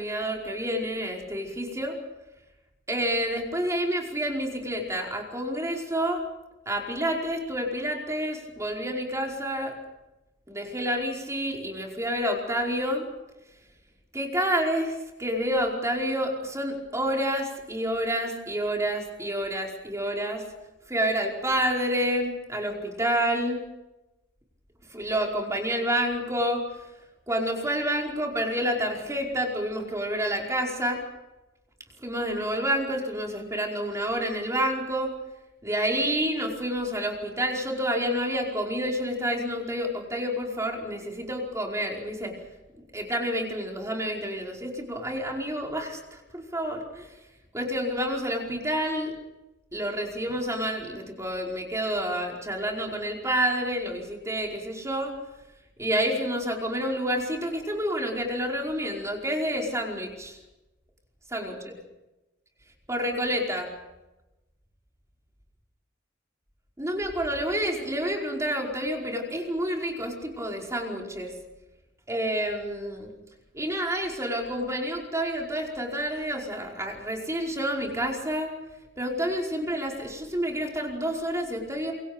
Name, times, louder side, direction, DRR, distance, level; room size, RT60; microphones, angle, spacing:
voice 1, 0.0-2.0 2.9-6.2 6.6-9.8 10.5-13.1 14.1-20.5 20.9-23.6 24.9-26.9 27.3-31.0 32.0-35.1 35.6-42.4 42.9-47.1 47.5-49.1 49.7-55.1 55.8-60.4 61.3-61.7 62.9-63.8 66.8-71.3 72.1-73.1 73.5-78.5 79.0-81.9, equal, 15° right, 0 dB, 5.0 m, -29 dB
28.0 x 25.0 x 5.3 m, 1.0 s
head